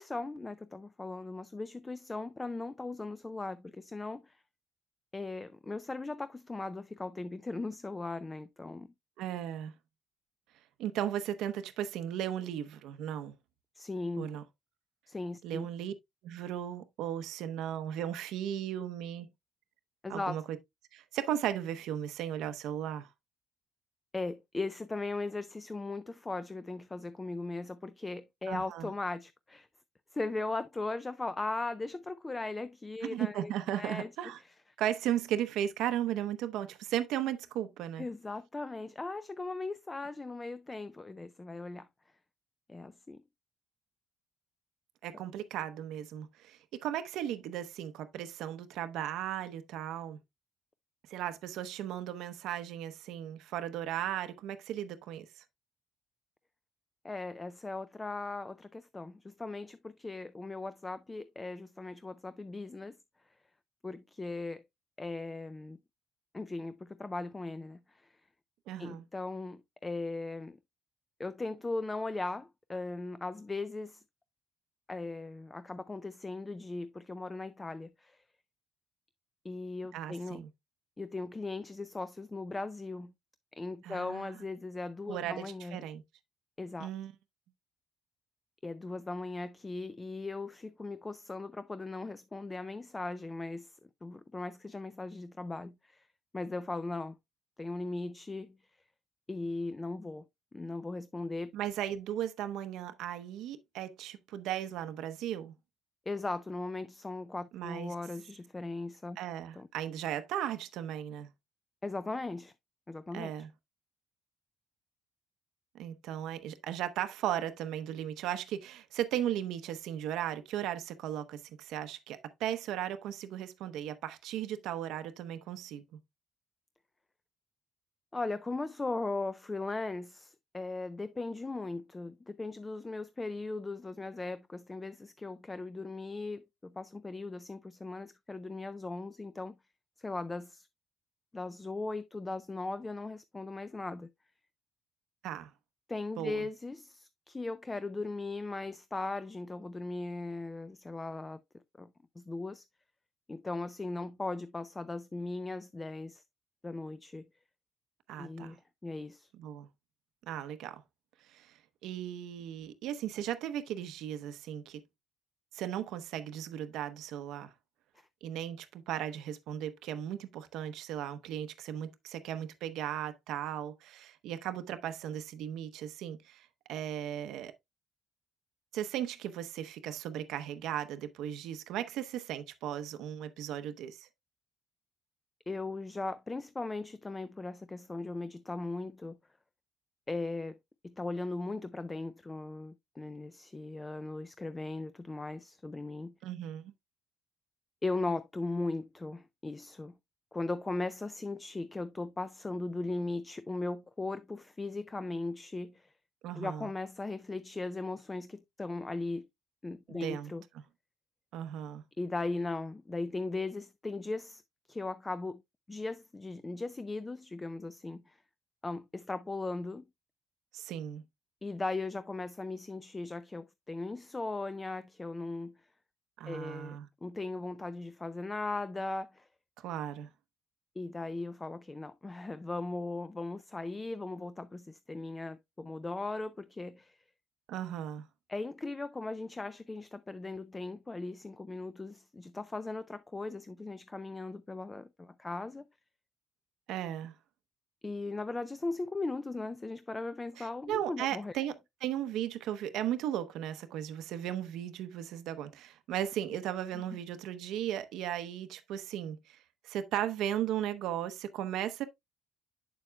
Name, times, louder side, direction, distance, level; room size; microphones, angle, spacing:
voice 1, 0.0-4.4 5.1-8.9 13.8-14.3 15.1-15.7 20.0-20.4 24.1-29.7 30.1-34.1 38.0-41.9 42.7-43.2 57.0-63.0 63.8-64.6 65.0-65.8 66.3-68.1 68.8-70.6 71.2-74.0 74.9-78.2 79.4-80.4 81.0-83.1 83.6-85.8 86.6-86.9 88.6-96.1 96.3-97.2 97.6-98.6 99.3-100.2 100.5-101.5 106.1-109.2 109.6-109.7 111.8-112.5 112.9-113.3 128.1-139.6 140.0-140.7 141.3-144.1 145.9-151.4 151.8-151.9 152.2-152.6 153.3-156.2 156.6-157.3 158.2-159.3 185.5-189.2 190.1-190.6 190.8-196.1 197.8-199.9 200.3-205.9 206.4-209.3 209.6-210.4 212.0-214.4 214.7-215.4 215.7-218.2 218.6-219.8 221.4-225.5 226.3-229.3 230.8-237.0 238.3-245.7 247.8-251.4 256.7-257.0, left 3 dB, 15° left, 0.3 m, -38 dB
voice 2, 9.2-9.7 10.8-13.3 14.2-14.4 15.4-15.9 16.2-19.3 20.1-20.4 20.9-23.1 28.5-28.9 33.0-34.4 34.8-38.1 45.0-50.2 51.1-55.4 68.7-69.0 79.9-80.5 83.8-84.5 85.1-86.0 86.8-87.2 101.5-105.5 107.5-107.9 109.2-111.3 113.1-113.5 115.7-126.0 145.2-145.5 146.2-146.4 158.1-158.6 159.4-159.7 160.3-160.8 161.3-164.8 165.5-167.5 168.2-177.5 178.7-184.1 196.2-196.7 206.2-206.7 209.9-210.3 211.3-211.8 220.5-221.0 226.2-226.9 229.6-230.1 237.5-238.1 246.7-247.1 250.4-259.4 259.6-261.9, right 11 dB, 85° right, 0.7 m, -36 dB
8.3 x 7.0 x 2.2 m
cardioid pair, 145°, 0 cm